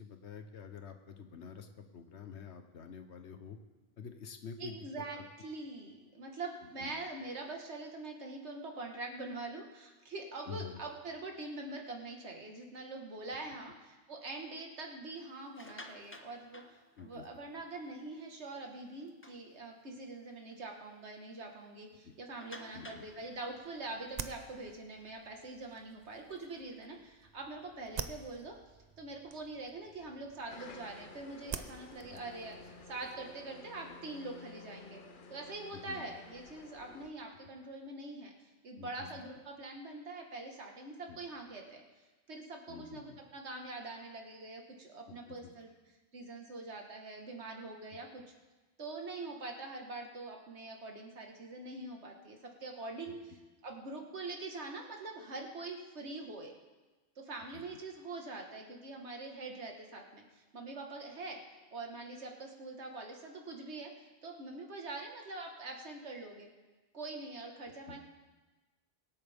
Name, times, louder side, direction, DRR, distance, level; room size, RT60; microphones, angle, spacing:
voice 1, 0.0-3.6 4.0-4.8 5.1-5.2 6.8-6.9 10.5-10.8 17.0-17.6 22.0-22.1 22.7-23.0 32.0-32.2 35.7-36.1 38.8-39.2 41.1-41.2 42.7-43.2 45.1-45.5 48.1-48.2 53.1-53.2 57.5-57.6 67.9-68.0, left 6 dB, 70° left, 7 dB, 1.2 m, -48 dB
voice 2, 4.6-16.8 17.0-28.6 29.0-32.6 32.9-35.0 35.3-41.8 42.3-45.7 46.1-48.2 48.8-53.3 53.6-56.5 57.2-61.4 61.7-63.9 64.2-66.5 66.9-68.0, right 2 dB, 70° right, 2 dB, 1.9 m, -44 dB
sound 1, 15.4-17.5 18.0-18.1 18.5-18.6 19.0-20.0 20.5-20.6 21.0-21.1 22.4-25.7, left 1 dB, 15° left, 0.6 m, -54 dB
sound 2, 23.0-33.3, right 7 dB, 50° right, 0.5 m, -49 dB
sound 3, 30.5-37.1, left 4 dB, 50° left, 0.9 m, -53 dB
24.0 x 8.6 x 3.5 m, 1.2 s
omnidirectional pair, 1.2 m